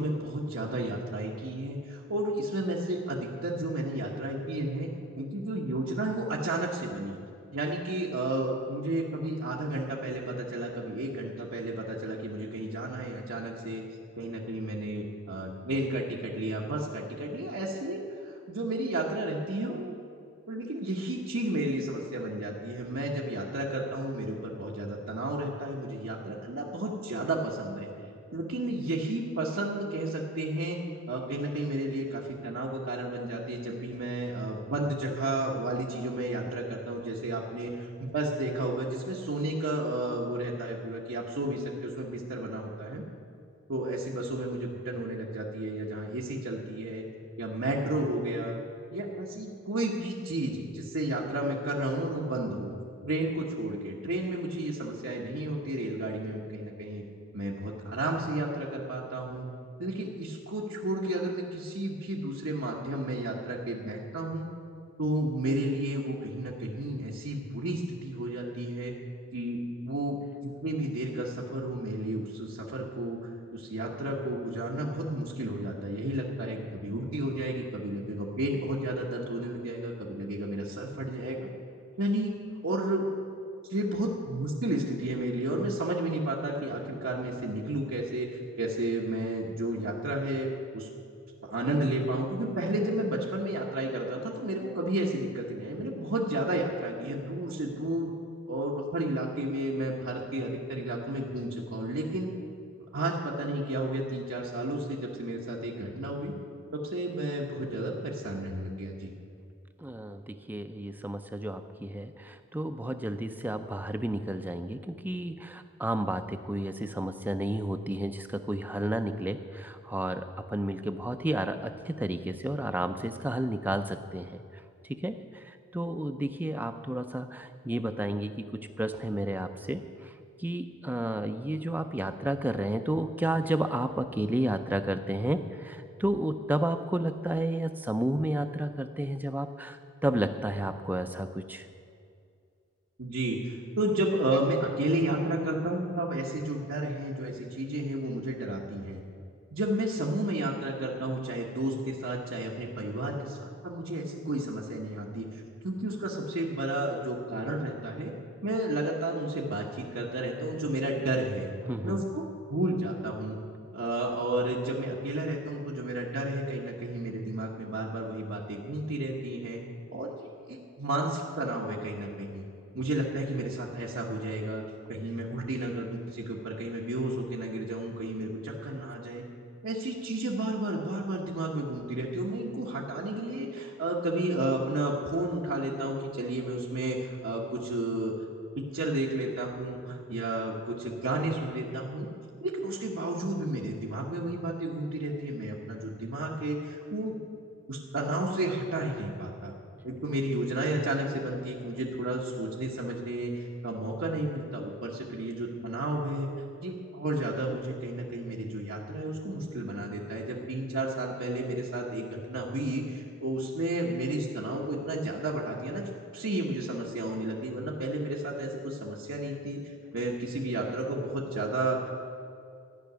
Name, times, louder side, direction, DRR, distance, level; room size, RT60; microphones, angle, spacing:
voice 1, 0.0-4.9 5.2-7.2 7.5-13.8 14.2-19.9 20.5-27.9 28.3-30.8 31.1-43.0 43.7-47.0 47.4-48.6 48.9-52.7 53.0-57.0 57.3-59.5 59.8-64.5 65.0-68.9 69.3-81.5 82.0-82.3 82.6-83.0 83.7-90.5 90.7-90.9 91.4-98.1 98.5-102.3 102.9-106.3 106.7-109.1 143.0-149.0 149.5-158.1 158.4-161.5 161.8-162.2 162.5-163.4 163.7-169.6 169.9-172.4 172.7-174.6 174.9-179.2 179.6-188.1 188.5-192.1 192.4-197.2 197.7-199.5 199.8-206.3 206.6-221.9, right 1 dB, 85° right, -4 dB, 1.2 m, -32 dB
voice 2, 109.8-124.4 124.8-130.1 130.4-141.7 161.7-162.0, right 1 dB, 10° right, 9 dB, 0.4 m, -32 dB
14.0 x 5.9 x 9.4 m, 2.4 s
head